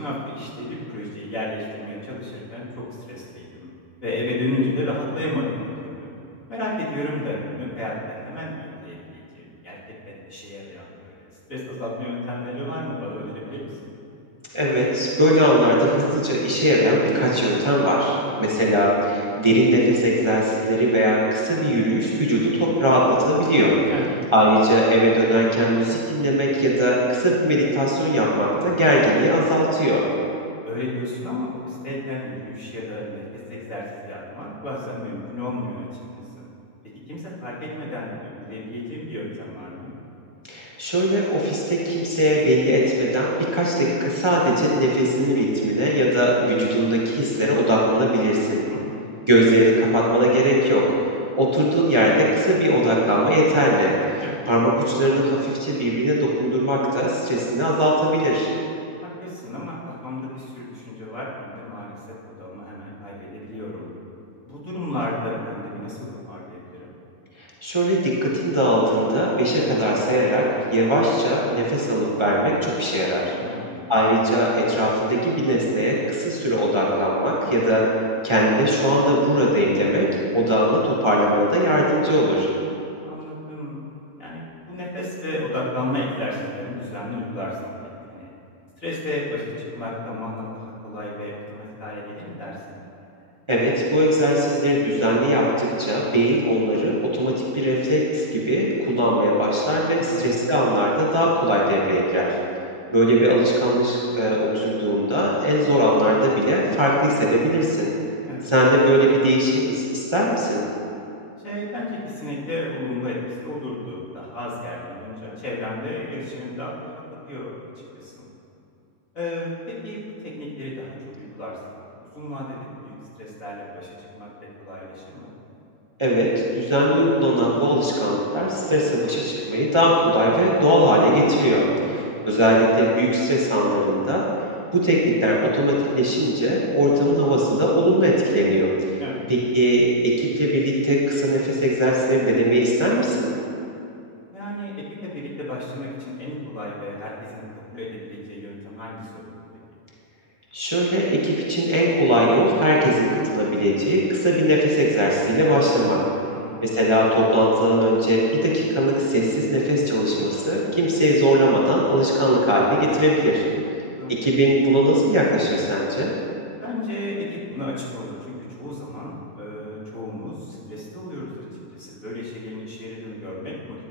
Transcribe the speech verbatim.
hafta işleyip projeyi yerleştirmeye çalışırken çok stresliydim ve eve dönünce de rahatlayamadım bir türlü. Merak ediyorum da günlük hayatta hemen uygulayabileceğim, gerçekten işe yarayan böyle stres azaltma yöntemleri var mı? Bana önerebilir misin? Evet, böyle anlarda hızlıca işe yarayan birkaç yöntem var. Mesela derin nefes egzersizleri veya kısa bir yürüyüş vücudu çok rahatlatabiliyor. Evet. Ayrıca eve dönerken müzik dinlemek ya da kısa bir meditasyon yapmak da gerginliği azaltıyor. Öyle diyorsun ama ofisteyken yürüyüş ya da nefes egzersizi yapmak bazen mümkün olmuyor açıkçası. Peki kimse fark etmeden uygulayabileceğim bir yöntem var mı? Şöyle ofiste kimseye belli etmeden birkaç dakika sadece nefesinin ritmine ya da vücudundaki hislere Hı odaklanabilirsin. hı. Gözlerini kapatmana gerek yok. Oturduğun yerde kısa bir odaklanma yeterli. Evet. Parmak uçlarını hafifçe birbirine dokundurmak da stresini azaltabilir. Haklısın ama kafamda bir sürü düşünce var. Ben de maalesef odamı hemen kaybedebiliyorum. Bu durumlarda kendimi nasıl toparlayabilirim? Şöyle dikkatin dağıldığında beşe kadar sayarak yavaşça nefes alıp vermek çok işe yarar. Hımm. Ayrıca etrafındaki bir nesneye kısa süre odaklanmak ya da kendine şu anda buradayım demek odağını toparlamana da yardımcı olur. Anladım. Yani bu nefes ve odaklanma egzersizlerini düzenli uygularsam peki, hani, stresle başa çıkmak zamanla daha kolay ve otomatik hâle gelir mi dersin? Evet, bu egzersizleri düzenli yaptıkça beyin onları otomatik bir refleks gibi kullanmaya başlar ve stresli anlarda daha kolay devreye girer. Böyle bir alışkanlık e, oturduğunda en zor anlarda bile farklı hissedebilirsin. Evet. Sen de böyle bir değişim is- ister misin? Şey, bence kesinlikle olumlu etkisi olurdu. Daha az gergin olunca çevremde iletişimim daha rahatlatıyor açıkçası. Eee, peki bu teknikleri daha çok uygularsam uzun vadede büyük streslerle başa çıkmak da kolaylaşır mı? Evet, düzenli uygulanan bu alışkanlıklar stresle başa çıkmayı daha kolay ve doğal hale getiriyor. Özellikle büyük stres anlarında bu teknikler otomatikleşince ortamın havası da olumlu etkileniyor. Evet. Peki ekiple birlikte kısa nefes egzersizleri denemeyi ister misin? Yani ekiple birlikte başlamak için en kolay ve herkesin kabul edebileceği yöntem hangisi olurdu peki? Şöyle ekip için en kolay yol herkesin katılabileceği kısa bir nefes egzersiziyle başlamak. Hımm. Mesela toplantıdan önce bir dakikalık sessiz nefes çalışması kimseyi zorlamadan alışkanlık haline getirebilir. Anladım. Ekibin buna nasıl yaklaşır sence? Bence ekip buna açık olur. Çünkü çoğu zaman, eee, çoğumuz stresli oluyoruz açıkçası. Böyle şeylerin işe yaradığını görmek motive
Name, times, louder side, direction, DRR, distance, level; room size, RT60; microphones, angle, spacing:
voice 1, 0.0-3.7 4.0-6.1 6.5-9.8 10.0-13.9 18.2-18.6 23.9-24.1 30.6-35.9 36.3-36.5 37.1-39.9 48.8-49.1 54.2-54.4 59.0-59.8 60.0-62.0 62.2-63.9 64.4-67.0 73.4-73.9 83.0-83.8 84.2-88.3 88.8-92.7 100.1-100.3 108.3-108.5 111.4-116.9 117.3-117.5 117.9-118.3 119.1-121.8 122.1-124.3 124.6-125.3 131.8-132.2 139.0-139.2 144.3-144.7 145.0-149.3 156.2-156.8 163.6-164.1 166.6-171.4 171.7-173.9, left 1 dB, 70° left, -9 dB, 3.2 m, -32 dB
voice 2, 14.5-23.8 24.3-30.0 40.5-48.6 49.3-50.9 51.4-58.5 67.4-73.3 73.9-77.8 78.2-82.5 93.5-102.4 102.9-107.9 108.4-110.6 126.0-134.2 134.7-138.7 139.3-143.3 150.5-156.0 156.6-163.4 164.1-166.1, equal, 20° right, -5 dB, 1.1 m, -20 dB
12.0 x 10.5 x 3.0 m, 2.7 s
omnidirectional pair, 1.5 m